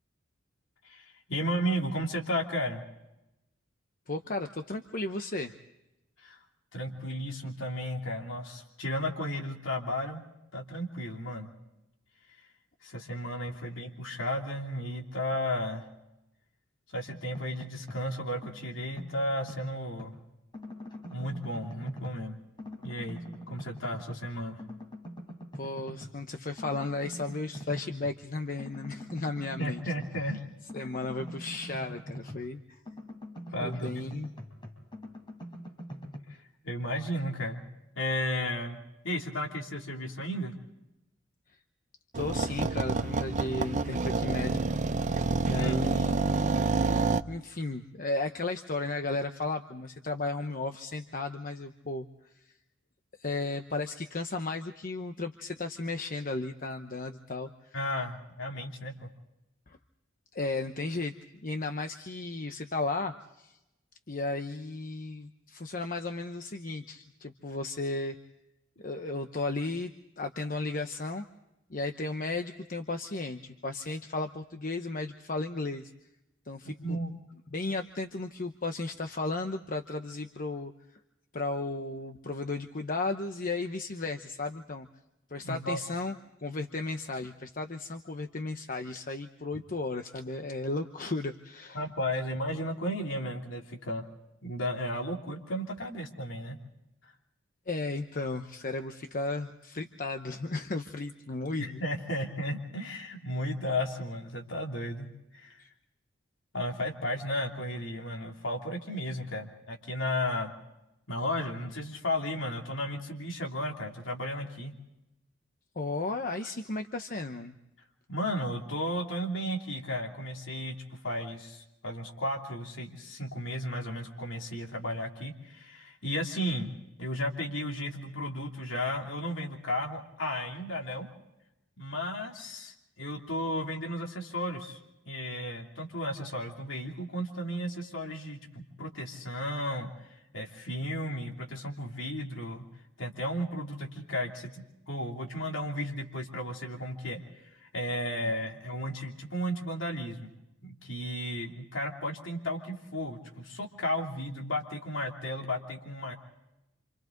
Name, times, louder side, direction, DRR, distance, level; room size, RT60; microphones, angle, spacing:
voice 1, 0.8-2.8 6.2-6.4 6.7-10.2 10.5-11.5 12.8-15.8 16.9-20.2 21.1-22.4 22.8-24.6 29.6-30.4 33.5-34.1 36.3-36.4 36.6-37.6 37.9-40.5 45.5-45.9 57.7-59.1 76.6-77.1 85.4-85.8 91.7-94.0 94.4-96.6 101.6-105.6 106.5-110.5 111.1-114.7 118.1-120.7 121.0-126.7 127.0-131.1 131.8-134.8 135.1-142.6 143.0-150.3 150.6-156.2, left 1 dB, 85° left, 1 dB, 3.1 m, -34 dB
voice 2, 4.1-5.5 25.5-29.9 30.7-32.8 33.6-34.3 42.1-44.6 45.5-46.5 47.3-52.1 52.3-52.5 53.2-57.8 59.7-59.8 60.3-61.1 61.4-63.6 64.1-68.2 68.8-71.2 71.7-75.9 76.5-77.0 77.5-81.0 81.3-84.9 85.3-86.1 86.4-91.8 97.7-101.8 105.6-105.7 115.8-117.5, left 3 dB, 45° left, 7 dB, 1.0 m, -34 dB
sound 1, 17.1-18.1 18.4-20.2 20.5-22.3 22.6-24.3 24.6-26.2 26.6-28.2 28.6-32.6 32.8-36.2, equal, 25° left, 4.0 m, -43 dB
sound 2, 42.1-47.2, right 3 dB, 40° right, 0.7 m, -28 dB
29.5 x 27.0 x 3.9 m, 0.90 s
head